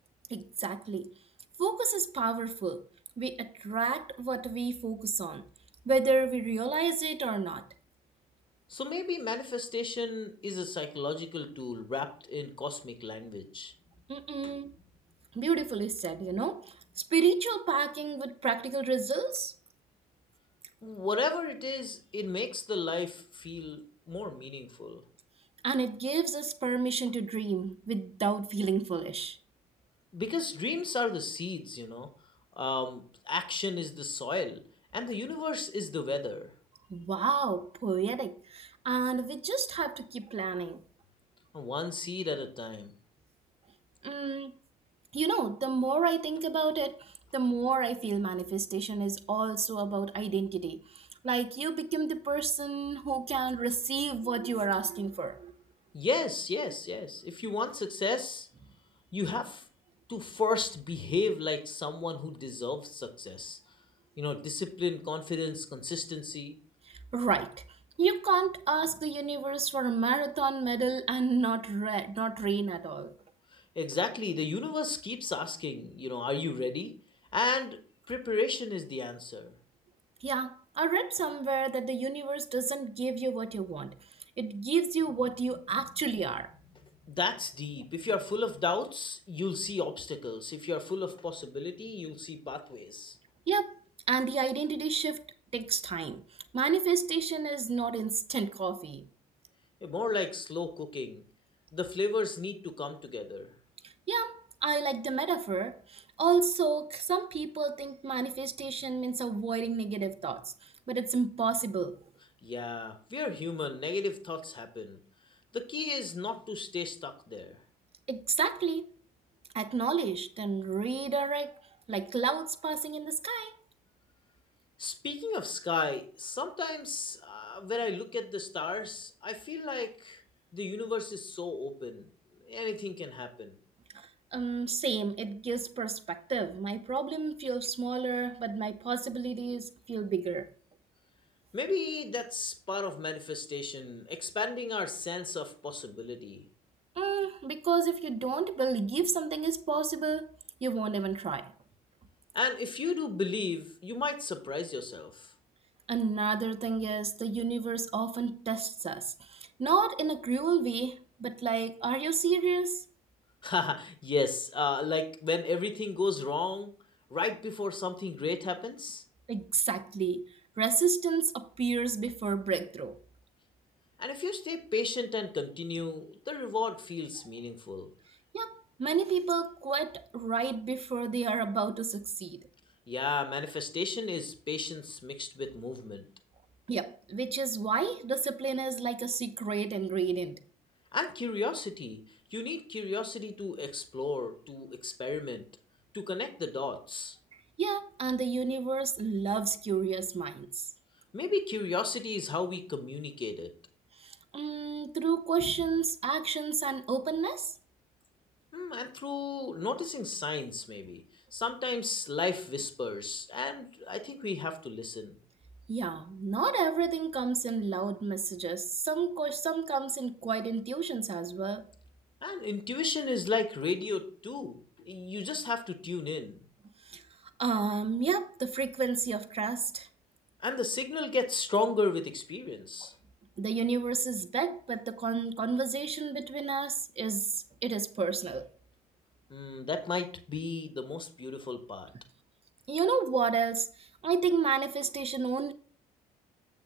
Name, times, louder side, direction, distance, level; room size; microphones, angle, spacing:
voice 1, 0.3-1.1 1.6-2.8 3.2-5.4 5.9-7.7 14.1-14.7 15.3-19.5 25.6-29.4 36.9-40.8 44.0-44.5 45.1-55.5 66.9-67.6 68.0-73.1 80.2-83.9 84.4-86.5 93.5-93.7 94.1-95.2 95.5-96.2 96.5-99.0 103.8-112.0 118.1-118.9 119.5-121.6 121.9-123.6 133.9-140.5 147.0-150.2 150.6-151.5 155.9-162.8 169.3-170.2 170.6-173.0 178.3-182.4 186.7-190.4 197.6-200.7 204.0-207.5 215.7-221.7 226.9-227.0 227.4-229.9 233.4-238.4 242.7-245.5, right 5 dB, 30° right, 0.8 m, -31 dB
voice 2, 8.7-13.7 14.4-14.6 20.8-25.0 30.1-32.1 32.6-34.6 34.9-36.5 41.5-42.9 55.9-58.5 59.1-59.6 60.1-63.6 64.2-66.6 73.5-76.9 77.3-77.8 78.1-79.5 87.1-93.2 99.8-101.2 101.7-103.5 112.4-115.0 115.5-117.6 124.8-130.2 130.5-132.1 132.4-133.6 141.5-146.4 152.3-155.3 163.4-166.7 167.1-169.0 174.0-177.9 182.9-186.0 190.9-192.0 192.3-195.4 195.9-197.2 201.1-203.5 208.5-211.0 211.3-215.2 222.2-226.4 230.4-232.9 239.3-241.9, left 4 dB, 25° left, 1.2 m, -34 dB
7.8 x 3.7 x 6.2 m
figure-of-eight pair, 50°, 20 cm